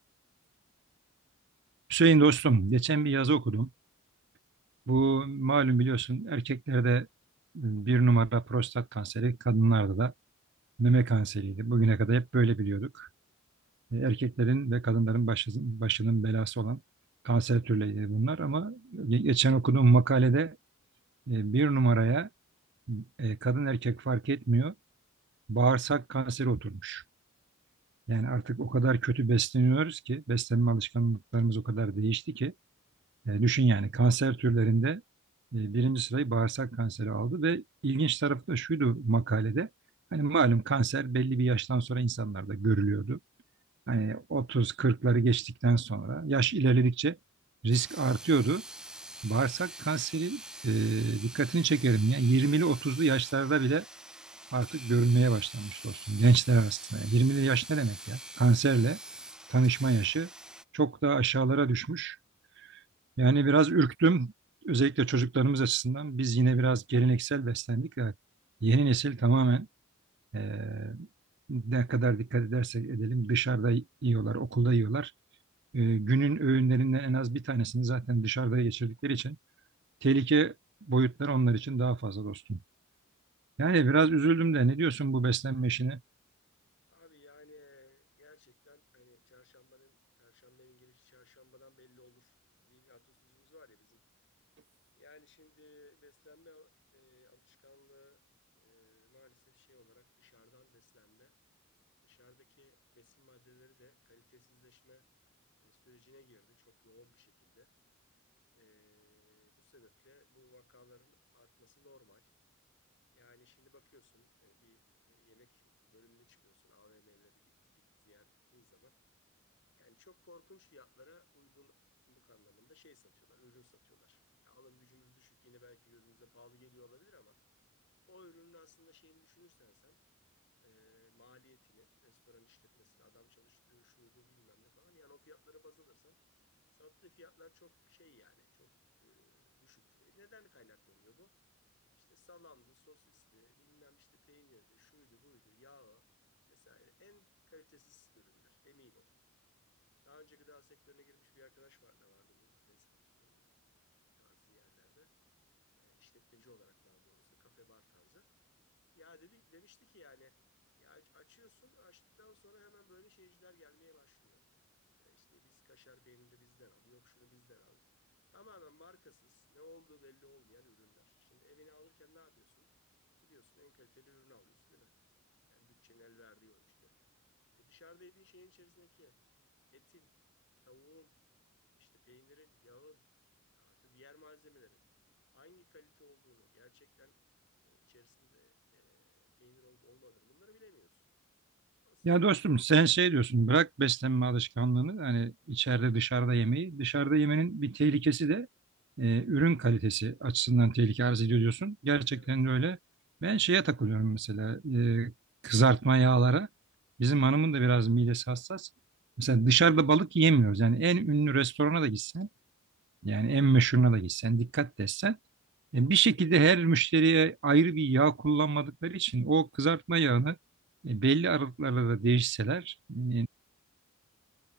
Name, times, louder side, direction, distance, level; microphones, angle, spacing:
voice 1, 1.9-3.7 4.9-7.1 7.5-10.1 10.8-13.1 13.9-16.8 17.2-20.6 21.3-22.3 22.9-24.7 25.5-27.0 28.1-32.5 33.3-35.0 35.5-39.7 40.1-43.2 43.9-47.2 47.6-48.6 49.2-53.9 54.5-59.0 59.5-60.3 60.7-62.2 63.2-64.3 64.6-68.1 68.6-69.7 70.3-71.1 71.5-75.1 75.7-79.4 80.0-80.5 80.9-82.6 83.6-86.0 192.0-198.5 199.0-202.8 203.2-205.1 205.4-206.5 207.0-208.7 209.2-212.3 213.0-215.2 215.7-220.4 220.8-223.3, right 4 dB, 55° right, 0.6 m, -26 dB
sound 1, 47.7-60.6, right 1 dB, 5° right, 3.2 m, -46 dB
voice 2, 86.9-92.4 92.6-94.0 95.0-98.2 98.6-101.4 102.0-105.1 105.6-107.7 108.5-112.3 113.1-119.0 119.8-121.8 122.0-127.4 128.1-130.0 130.6-136.2 136.7-141.3 142.0-146.0 146.5-149.1 150.0-153.8 154.2-155.1 155.8-158.3 158.9-160.4 160.8-164.4 165.0-167.8 168.3-172.7 173.2-174.9 175.5-176.9 177.6-179.2 179.7-180.1 180.6-181.1 181.7-183.1 183.5-184.8 185.3-187.2 187.6-191.0 191.8-192.3 202.1-202.3 209.2-209.4, left 2 dB, 60° left, 6.4 m, -62 dB
head